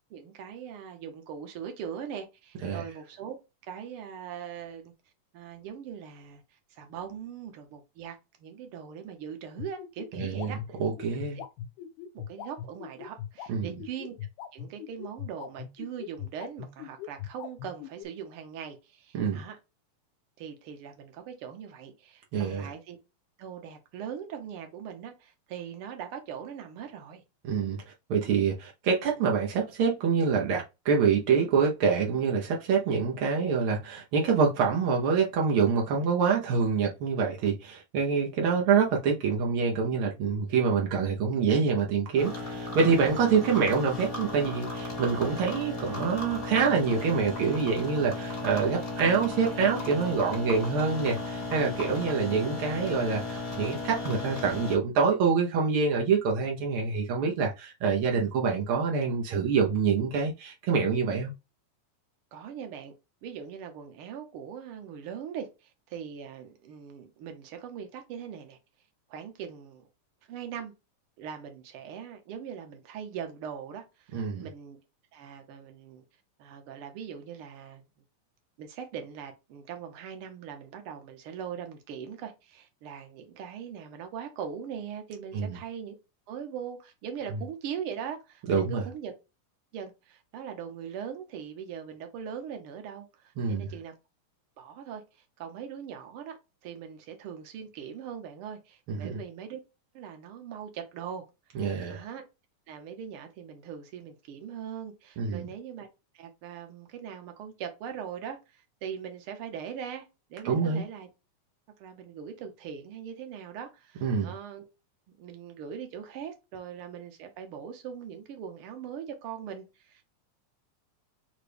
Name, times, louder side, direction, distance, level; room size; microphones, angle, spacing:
voice 1, 0.1-3.4 3.6-4.9 5.3-10.6 11.4-11.5 12.1-14.2 14.5-19.6 20.4-23.0 23.4-27.2 38.4-38.6 62.3-62.9 63.2-68.6 69.1-69.9 70.3-70.7 71.2-74.8 75.1-76.0 76.4-77.8 78.6-85.9 86.3-89.1 89.7-93.9 94.6-95.0 95.4-96.4 96.6-99.6 99.9-101.2 101.5-102.2 102.7-105.9 106.1-111.1 111.8-114.6 115.1-120.0, right 8 dB, 70° right, 1.3 m, -41 dB
sound 1, 9.6-18.1, left 10 dB, 80° left, 2.0 m, -39 dB
voice 2, 10.2-10.5 10.8-11.4 13.5-13.7 19.1-19.4 22.3-22.7 27.4-27.8 28.1-61.3 74.1-74.4 85.3-85.6 88.5-88.8 93.4-93.7 98.9-99.2 101.5-102.0 105.2-105.5 110.4-110.8 114.0-114.3, right 5 dB, 90° right, 1.1 m, -26 dB
sound 2, 42.2-54.8, left 2 dB, 65° left, 0.3 m, -35 dB
6.5 x 2.3 x 3.3 m
omnidirectional pair, 3.6 m